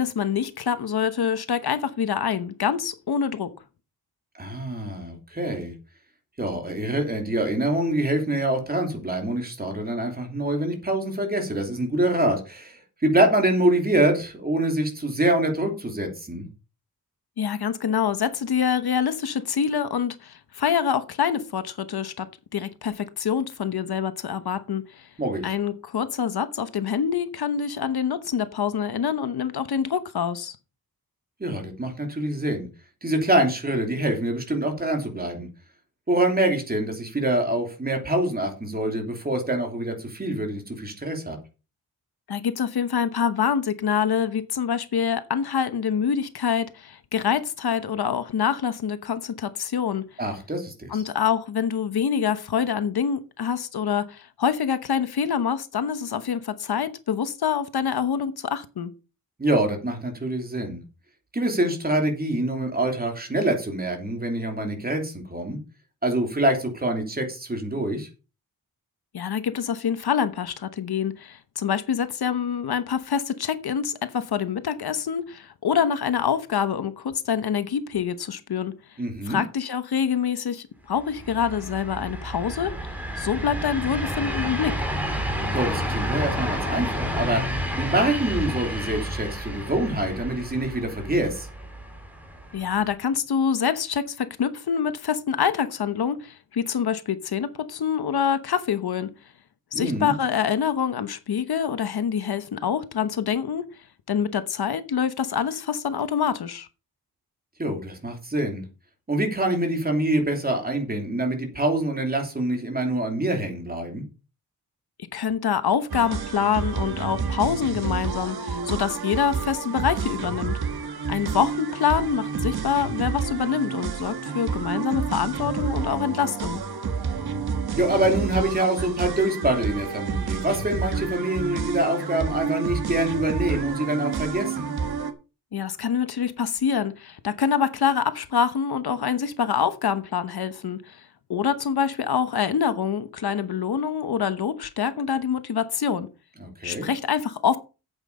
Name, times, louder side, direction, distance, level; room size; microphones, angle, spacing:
voice 1, 0.0-3.5 17.4-25.1 25.4-30.6 42.3-50.0 50.9-58.9 69.1-78.7 79.3-82.9 83.2-84.8 92.5-99.1 99.7-103.7 104.1-106.7 115.1-120.6 121.1-126.6 135.5-146.1 146.6-147.6, left 7 dB, 80° left, 1.1 m, -25 dB
voice 2, 4.4-5.7 6.4-16.5 25.2-25.5 31.4-32.7 33.0-35.5 36.1-41.4 50.2-51.0 59.4-60.8 61.3-65.6 66.0-68.1 79.0-79.4 85.5-87.4 87.8-91.5 99.7-100.1 107.6-108.6 109.1-114.0 125.9-126.1 127.8-134.7 146.4-146.9, right 1 dB, 25° right, 2.9 m, -25 dB
sound 1, 81.0-92.9, equal, 5° right, 2.7 m, -30 dB
sound 2, 115.9-135.1, right 5 dB, 75° right, 1.5 m, -29 dB
8.8 x 8.2 x 5.4 m
wide cardioid pair, 165°, 38 cm